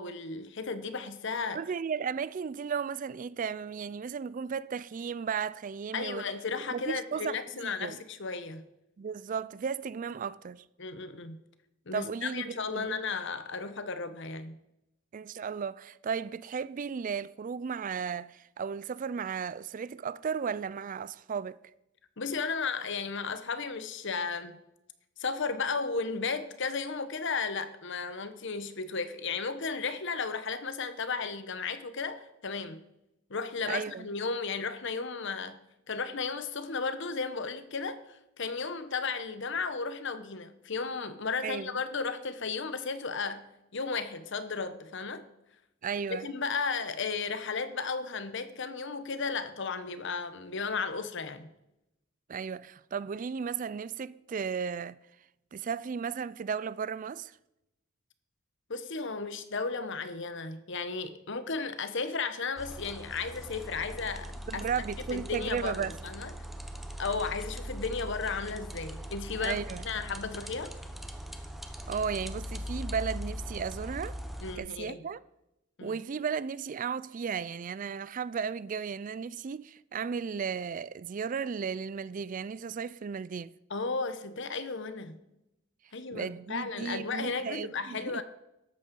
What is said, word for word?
والحتت دي بحسها. بصي هي الاماكن دي اللي هو مثلا ايه تمام، يعني مثلا بيكون فيها التخييم بقى تخيمي ايوه، انت رايحه ومفيش كده فسح تريلاكس مع كتير. نفسك شويه. بالظبط فيها استجمام اكتر. م -م -م. طب بس قولي ناويه ان شاء الله ان لي. انا اروح اجربها يعني. ان شاء الله. طيب بتحبي ال- الخروج مع او السفر مع اسرتك اكتر ولا مع اصحابك؟ بصي انا مع يعني مع اصحابي، مش سفر بقى ونبات كذا يوم وكده، لا، ما مامتي مش بتوافق. يعني ممكن رحلة، لو رحلات مثلا تبع الجامعات وكده تمام. رحلة مثلا ايوه. يوم، يعني رحنا يوم، كان رحنا يوم السخنة برضو زي ما بقولك كده. كان يوم تبع الجامعة ورحنا وجينا في يوم. مرة تانية ايوه. برضو رحت الفيوم، بس هي بتبقى يوم واحد صد رد، فاهمة؟ لكن ايوه. بقى آه، رحلات بقى وهنبات كام يوم وكده، لا طبعا بيبقى بيبقى مع الأسرة يعني. ايوه. طب قولي لي مثلا نفسك ت... تسافري مثلا في دولة بره مصر؟ بصي هو مش دولة معينة، يعني ممكن أسافر عشان أنا بس يعني عايزة أسافر، عايزة جربي أستكشف تكون الدنيا التجربة بره، بس. فاهمة؟ أو عايزة أشوف الدنيا بره عاملة إزاي. أنت في بلد ايوه. معينة حابة تروحيها؟ اه يعني بصي في بلد نفسي ازورها امم هي. كسياحة، امم وفي بلد نفسي اقعد فيها. يعني انا حابة قوي الجو، يعني انا نفسي اعمل آه، زيارة ل- للمالديف، يعني نفسي اصيف في المالديف. اه صدق، أيوة وأنا. أيوة دي فعلا دي الأجواء هناك أمنية بتبقى حياتي. حلوة.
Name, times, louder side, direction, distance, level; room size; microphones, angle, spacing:
voice 1, 0.0-1.6 5.9-8.6 10.8-11.4 11.9-14.6 22.2-24.6 25.2-32.8 33.3-35.6 35.9-43.4 43.7-45.2 46.1-51.5 58.7-64.7 65.1-66.3 67.0-70.7 74.4-75.0 75.8-75.9 83.7-85.2 85.9-88.2, left 4 dB, 60° left, 1.0 m, -34 dB
voice 2, 1.5-6.3 6.7-8.0 9.0-10.6 11.9-13.0 15.1-21.6 33.7-34.1 41.4-41.7 45.8-46.3 52.3-55.0 55.5-57.4 64.5-66.0 69.4-69.8 71.9-74.1 74.6-75.2 75.8-83.5 86.1-88.2, right 6 dB, 40° right, 0.3 m, -35 dB
sound 1, 62.6-74.6, equal, ahead, 1.0 m, -40 dB
12.5 x 8.5 x 5.3 m
head